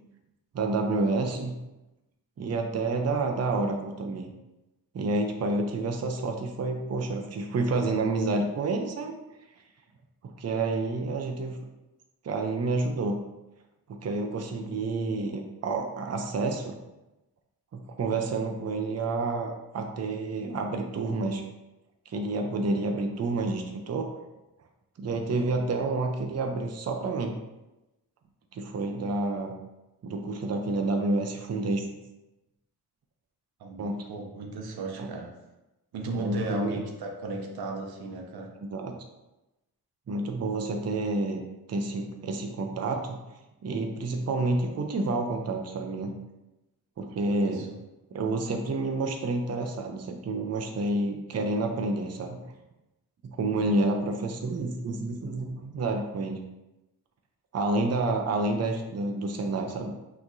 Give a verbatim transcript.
da A W S e até da, da Oracle também. E aí, tipo, aí eu tive essa sorte e foi, poxa, fui fui fazendo amizade com ele, sabe? Porque aí a gente, aí me ajudou. Porque aí eu consegui a- acesso, conversando com ele, a, a ter, abrir turmas. Queria, poderia abrir turmas de extintor. E aí teve até uma que ele abriu só pra mim, que foi da, do curso daquele A W S Foundation. Ah, Pronto. pô, muita sorte, cara. Muito bom ter alguém Muito que tá conectado assim, né, cara? exato. Muito bom você ter, ter esse, esse contato e principalmente cultivar o contato, sabe, né? Porque Isso. eu sempre me mostrei interessado, sempre me mostrei querendo aprender, sabe? Como ele era professor, eu consegui fazer uma amizade com ele. Além da, além das, do, do Senai, sabe?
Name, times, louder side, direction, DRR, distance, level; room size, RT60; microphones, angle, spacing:
voice 1, 0.5-1.6 2.4-4.3 4.9-9.2 10.2-11.6 12.2-13.2 13.9-16.8 17.7-21.4 22.1-24.1 25.0-27.3 28.5-29.5 30.0-31.9 33.8-34.0 35.0-35.1 36.2-36.8 38.6-39.0 40.1-41.4 41.7-43.2 43.6-46.1 47.0-47.7 48.1-52.4 53.2-56.4 57.5-59.9, right 2 dB, 45° right, 3 dB, 0.6 m, -29 dB
voice 2, 33.6-35.3 35.9-38.5 47.4-47.7, right 3 dB, 85° right, 2 dB, 0.7 m, -35 dB
5.7 x 3.0 x 2.7 m, 0.99 s
cardioid pair, 75°, 37 cm